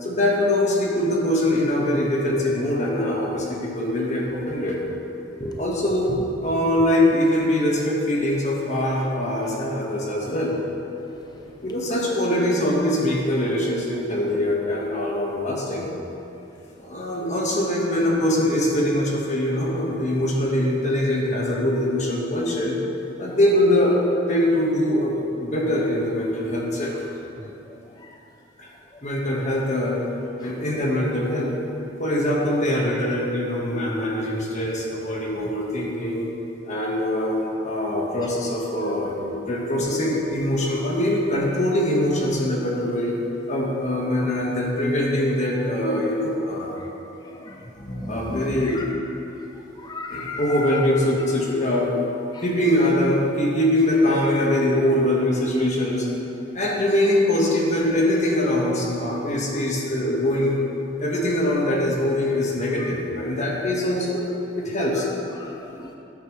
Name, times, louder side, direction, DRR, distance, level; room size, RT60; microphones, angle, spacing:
voice 1, 0.0-4.8 5.6-6.1 6.4-10.5 11.6-15.9 16.8-22.8 23.2-24.0 24.3-27.0 28.6-28.7 29.0-30.0 30.4-31.5 32.0-36.3 36.7-43.1 43.5-46.8 48.1-48.8 50.1-51.9 52.4-56.1 56.5-60.6 61.0-64.2 64.5-65.1, left 1 dB, 40° left, -2 dB, 1.4 m, -23 dB
voice 2, 47.5-48.8 49.8-50.8 52.3-52.4 65.4-65.9, left 2 dB, 20° left, 1 dB, 0.5 m, -34 dB
10.0 x 8.6 x 3.2 m, 2.8 s
head